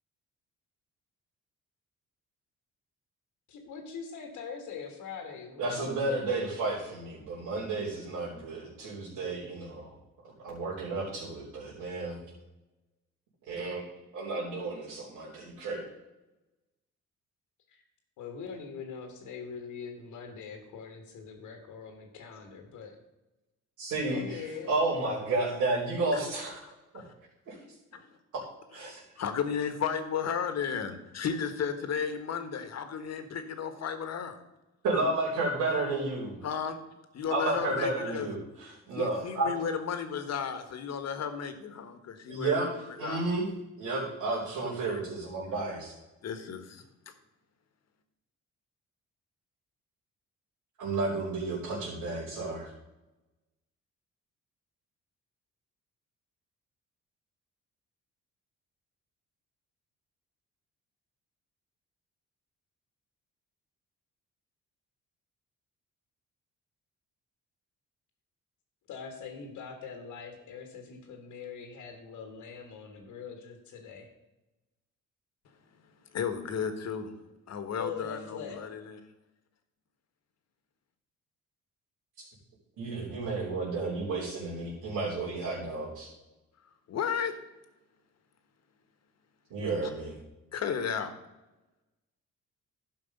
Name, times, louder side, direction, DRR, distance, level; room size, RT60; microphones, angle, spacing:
voice 1, 3.5-5.9 17.7-17.8 18.2-23.0 24.1-24.7 68.9-74.1 77.8-78.6, left 6 dB, 90° left, 4 dB, 1.7 m, -42 dB
voice 2, 5.6-10.0 10.4-12.2 13.5-13.8 14.1-15.9 23.8-26.7 26.9-27.1 27.5-27.6 28.7-29.0 34.8-36.3 37.3-39.5 42.3-42.7 43.0-43.5 43.8-45.9 50.8-52.7 82.8-86.1 89.5-90.1, right 3 dB, 85° right, -9 dB, 3.7 m, -32 dB
voice 3, 28.9-34.4 36.4-36.8 37.1-38.3 38.9-42.6 42.9-43.2 44.9-45.0 46.2-46.8 76.1-77.1 77.5-79.0 86.9-87.4 89.8-89.9 90.5-91.1, left 7 dB, 60° left, 9 dB, 1.4 m, -34 dB
12.0 x 5.3 x 5.4 m, 1.0 s
cardioid pair, 90°, 30 cm